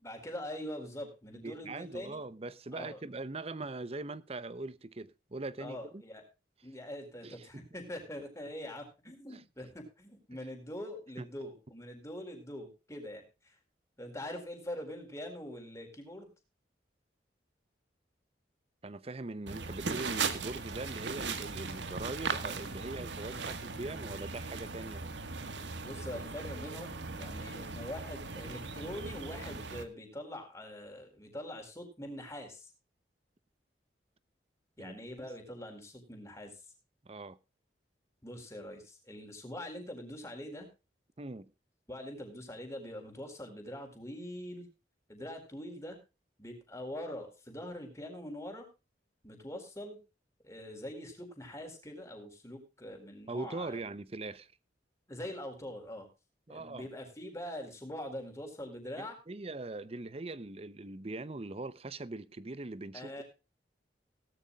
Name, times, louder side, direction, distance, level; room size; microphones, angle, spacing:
voice 1, 0.0-2.2 2.7-3.0 5.6-6.2 6.6-13.5 14.0-16.3 25.8-32.7 34.8-36.6 38.2-40.7 41.9-44.7 45.1-46.0 46.4-48.7 49.2-50.0 50.4-53.8 55.1-56.1 56.5-59.2 62.9-63.2, left 1 dB, 15° left, 4.3 m, -43 dB
voice 2, 1.4-6.0 7.2-7.6 9.3-9.4 11.2-11.3 18.8-25.0 34.8-35.0 37.0-37.4 41.2-41.5 53.3-54.5 56.5-56.9 59.0-63.1, right 2 dB, 35° right, 0.7 m, -41 dB
sound 1, 19.5-29.8, right 4 dB, 80° right, 1.6 m, -38 dB
18.0 x 13.0 x 2.4 m
head